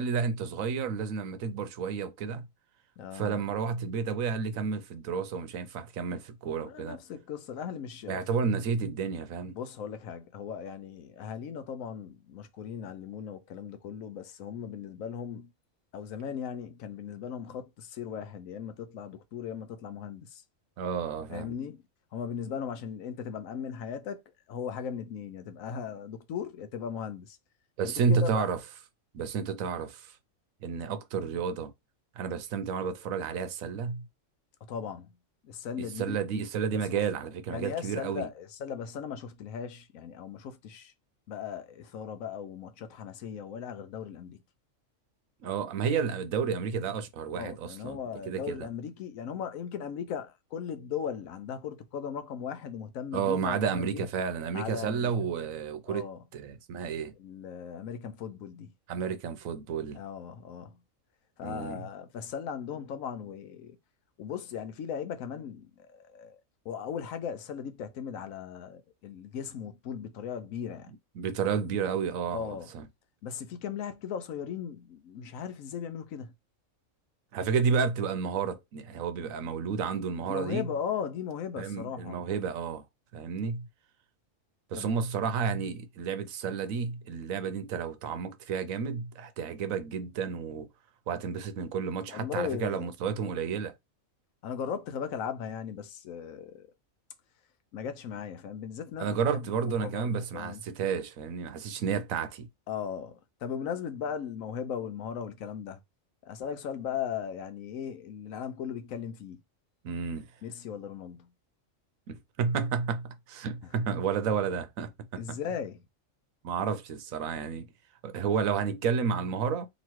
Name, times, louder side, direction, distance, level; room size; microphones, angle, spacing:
voice 1, 0.0-2.5 3.1-7.0 8.1-9.6 20.8-21.5 27.8-28.6 29.1-30.2 30.6-31.7 32.2-34.1 35.8-38.3 45.4-48.0 48.3-48.7 53.1-56.1 56.3-57.1 58.9-60.0 61.4-61.9 71.2-72.9 77.3-80.7 81.6-82.8 83.1-83.7 84.7-90.7 91.1-93.7 99.0-102.5 109.8-110.3 112.1-115.4 116.4-117.7 118.0-119.7, right 6 dB, 85° right, 1.1 m, -31 dB
voice 2, 3.0-3.4 6.6-8.2 9.5-15.5 15.9-20.4 21.3-21.8 22.1-24.2 24.5-27.4 27.8-28.5 34.7-35.1 35.4-36.2 36.7-37.0 37.5-40.9 41.3-44.4 47.3-54.1 54.5-55.3 55.9-56.2 57.2-58.7 59.9-60.8 61.4-63.8 64.2-66.4 66.6-70.9 72.3-72.7 73.2-76.3 80.2-82.2 84.8-85.0 92.1-92.9 94.4-96.7 97.7-100.6 102.7-105.8 106.2-109.4 110.4-111.3 115.2-115.9, left 7 dB, 90° left, 1.1 m, -38 dB
3.0 x 2.8 x 4.4 m
omnidirectional pair, 1.4 m